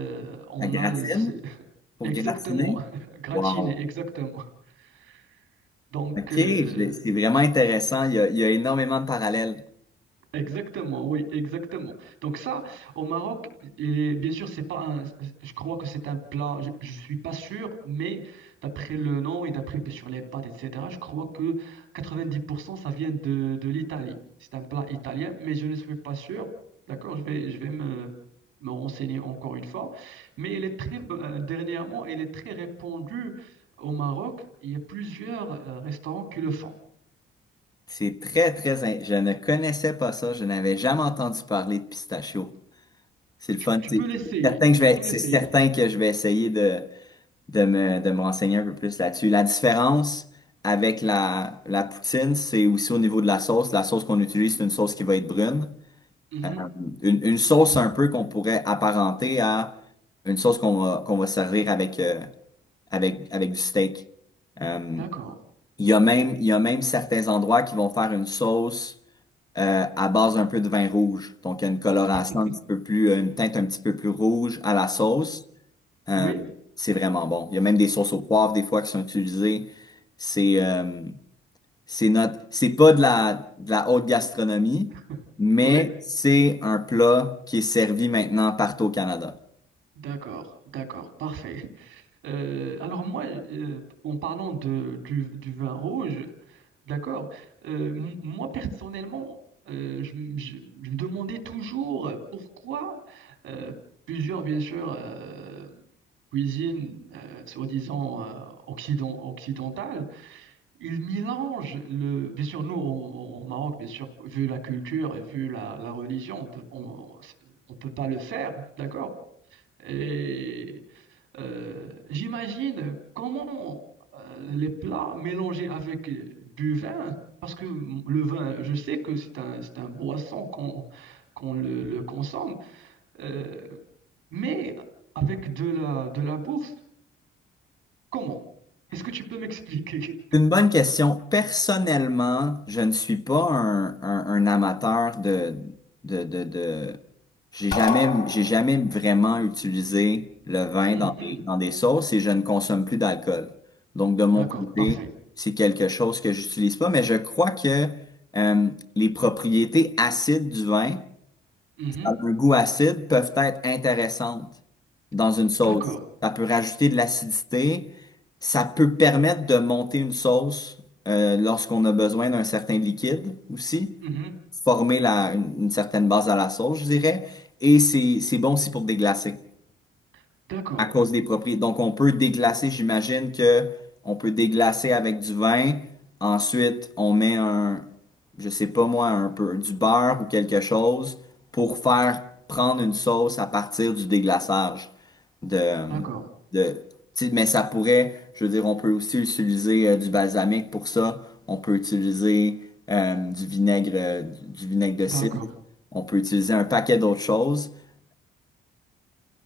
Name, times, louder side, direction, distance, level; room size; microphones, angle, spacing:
voice 1, 0.0-1.6 2.0-5.3 5.9-7.0 10.3-26.5 26.9-28.1 28.6-34.3 34.6-36.7 43.8-45.5 56.3-56.7 65.0-65.4 76.1-76.4 84.9-85.0 85.6-85.9 89.9-99.4 99.6-103.8 104.1-105.8 106.3-117.3 117.8-119.2 119.5-123.8 124.1-127.2 127.4-133.8 134.3-134.8 135.1-136.7 138.1-138.4 138.9-140.1 150.9-151.4 154.3-155.1 161.8-162.1 165.6-166.0 174.0-174.3 180.1-180.2 180.5-181.0 195.9-196.2 205.1-205.5, right 6 dB, 85° right, 3.3 m, -32 dB
voice 2, 0.6-1.3 2.0-2.7 3.3-3.7 6.2-9.6 37.9-42.5 43.5-44.0 44.4-46.9 47.5-50.2 50.6-55.7 56.4-59.7 60.2-62.3 62.9-64.0 64.6-65.0 65.8-68.9 69.5-75.4 76.1-76.3 76.8-79.7 80.2-81.2 81.9-84.9 85.4-85.9 86.2-89.4 140.3-145.7 146.0-147.0 147.5-153.5 153.9-155.0 155.4-158.0 158.3-161.0 162.0-164.5 165.1-165.8 166.2-167.9 168.4-170.7 171.0-173.9 174.7-179.4 180.8-183.7 184.0-185.9 186.2-187.9 188.4-191.1 191.5-194.9 195.4-196.1 196.5-196.8 197.2-202.6 202.9-205.3 205.9-207.7, left 3 dB, 20° left, 1.4 m, -23 dB
sound 1, 147.7-149.0, left 6 dB, 50° left, 2.4 m, -28 dB
29.0 x 16.5 x 6.5 m
cardioid pair, 90°, 20 cm